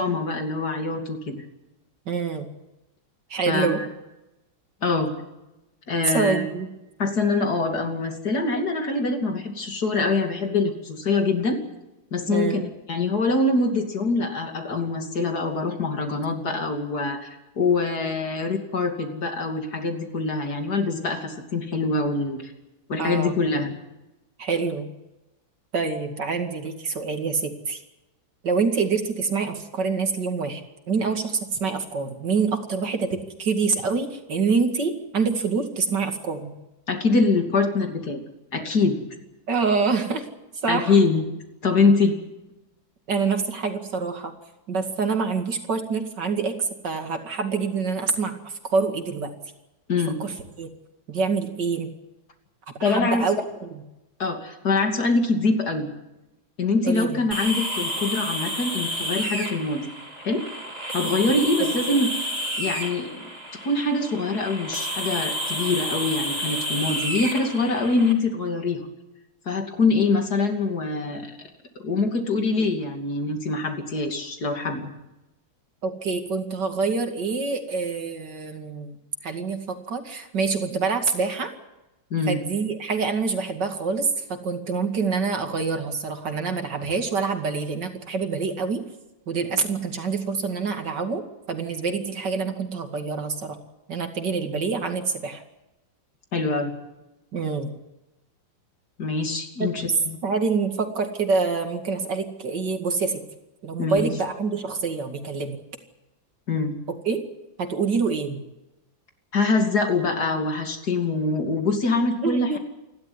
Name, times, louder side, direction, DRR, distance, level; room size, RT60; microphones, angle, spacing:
voice 1, 0.0-1.4 3.5-3.9 4.8-5.1 5.9-6.4 7.0-11.6 12.1-22.5 22.9-23.7 36.9-38.2 38.5-39.0 40.7-41.2 41.6-42.2 49.9-50.2 52.8-53.3 54.2-55.9 56.6-59.8 60.2-60.4 60.9-63.3 63.6-68.9 69.5-71.3 71.8-74.9 82.1-82.4 96.3-96.7 99.0-100.2 103.8-104.1 106.5-106.8 109.3-112.6, left 3 dB, 55° left, 4 dB, 3.2 m, -24 dB
voice 2, 2.1-2.5 3.3-3.8 6.1-6.7 12.3-12.6 23.0-23.4 24.4-24.9 25.7-27.8 28.4-30.6 30.9-36.5 39.5-40.3 40.6-41.0 43.1-44.3 44.7-49.3 50.2-50.7 51.1-51.9 52.8-53.8 56.8-57.2 61.6-61.7 72.6-72.7 75.8-79.0 79.2-81.5 82.3-88.8 89.3-91.2 91.5-93.6 93.9-95.4 97.3-97.7 99.6-99.7 100.2-103.2 103.6-105.6 106.9-107.2 107.6-108.4 112.2-112.6, right 4 dB, 60° right, 5 dB, 2.9 m, -26 dB
sound 1, 57.3-68.1, equal, 20° right, 3.7 m, -30 dB
28.5 x 12.5 x 9.7 m, 0.98 s
omnidirectional pair, 2.1 m